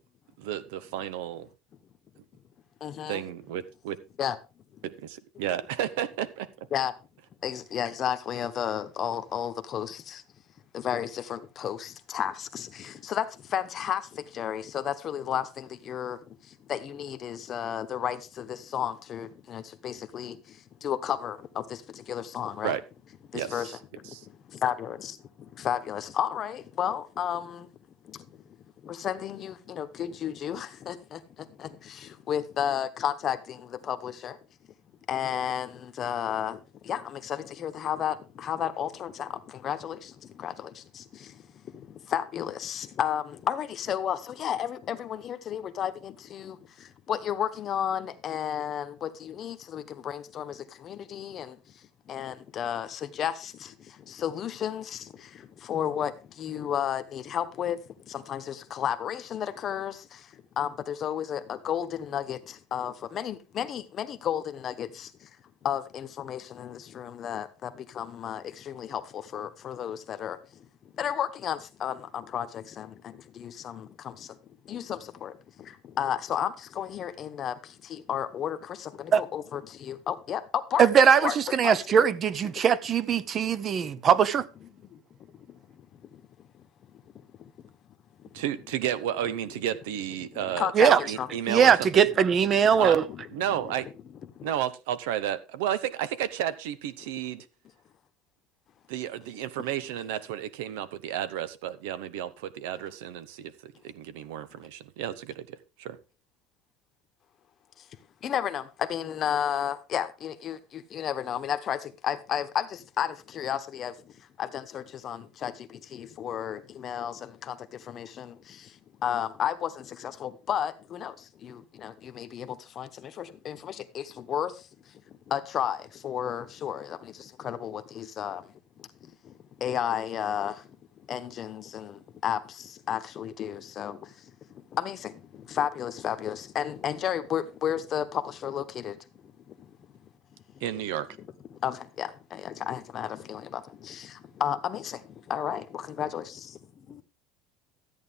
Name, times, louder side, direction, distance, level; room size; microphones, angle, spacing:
voice 1, 0.4-1.5 3.1-4.0 4.8-6.5 22.6-22.8 23.3-23.8 24.1-24.3 88.3-92.1 92.7-93.0 93.3-93.9 94.4-97.5 98.9-106.0 140.6-141.1, right 11 dB, 90° right, 0.9 m, -32 dB
voice 2, 2.8-3.2 4.2-4.4 6.7-6.9 7.4-10.2 10.7-13.2 13.5-14.0 14.3-16.2 16.7-20.3 20.8-21.6 22.1-22.8 23.3-23.7 24.6-25.1 25.6-27.7 28.9-31.2 31.6-31.7 32.3-33.6 33.9-34.3 35.1-35.7 36.0-36.6 36.9-39.3 39.6-40.0 40.4-40.7 42.1-46.6 47.1-50.5 50.8-51.5 52.1-53.5 54.2-55.0 55.7-56.1 56.4-57.8 58.1-59.9 60.6-62.4 62.7-65.1 65.6-67.7 67.9-70.4 71.0-72.9 73.4-73.9 74.7-75.3 76.0-77.5 77.9-80.9 81.2-81.4 81.6-82.1 90.5-91.3 92.6-93.6 108.2-110.6 110.9-111.8 112.0-112.6 113.0-113.9 114.4-115.5 115.9-117.1 117.5-117.6 117.9-118.3 119.0-121.1 121.4-122.5 122.8-122.9 123.2-124.5 125.3-125.8 126.0-127.0 127.4-128.4 129.6-130.5 131.1-131.9 132.2-132.4 132.9-134.0 134.7-135.1 135.5-138.9 141.6-144.1 144.4-145.0 145.3-146.4, left 9 dB, 35° left, 1.0 m, -32 dB
voice 3, 80.8-84.4 90.7-91.0 91.5-93.0, right 7 dB, 30° right, 0.7 m, -21 dB
13.5 x 8.7 x 3.6 m
cardioid pair, 150°, 0 cm